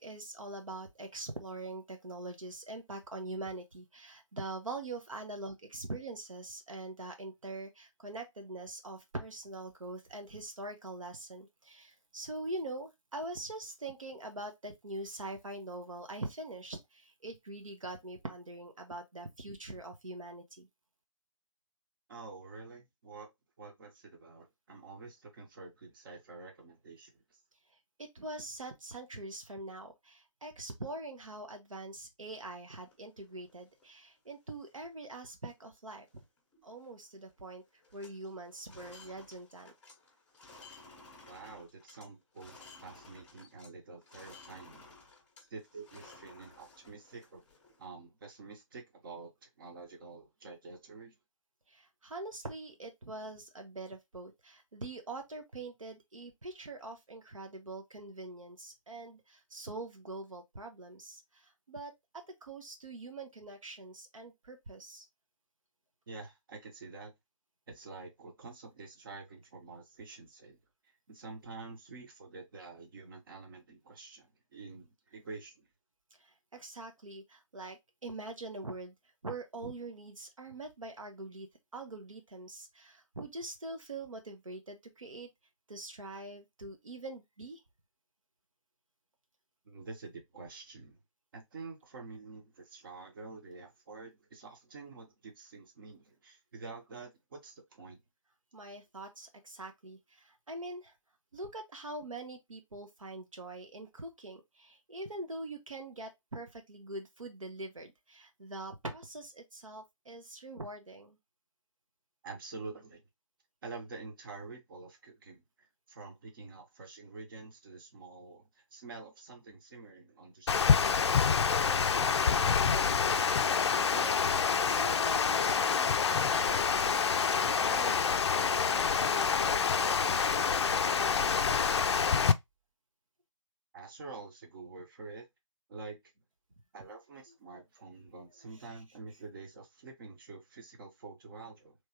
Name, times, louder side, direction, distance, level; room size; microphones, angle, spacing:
voice 1, 0.0-20.7 27.7-36.1 36.6-37.6 37.9-39.7 51.7-65.1 76.2-78.9 79.2-81.5 81.7-85.3 85.7-87.6 98.5-100.9 101.3-111.2 121.3-127.0 127.5-128.2 128.5-132.3 137.5-137.6 138.5-138.8, right 2 dB, 75° right, 1.0 m, -44 dB
voice 2, 22.1-23.3 23.6-27.1 41.3-44.9 45.5-47.4 47.8-51.2 66.1-67.1 67.7-70.6 71.1-75.7 89.6-91.0 91.3-98.0 112.2-113.0 113.6-120.8 133.7-135.2 135.7-136.0 136.7-141.8, right 3 dB, 40° right, 1.1 m, -48 dB
sound 1, 32.8-33.9 34.3-34.4 34.7-35.0 35.5-35.7 36.0-37.0 37.3-37.5 37.8-43.7 44.0-47.9, left 3 dB, 5° left, 0.9 m, -56 dB
Water, 120.5-132.3, left 6 dB, 55° left, 0.4 m, -27 dB
3.4 x 3.2 x 2.8 m
figure-of-eight pair, 145°, 17 cm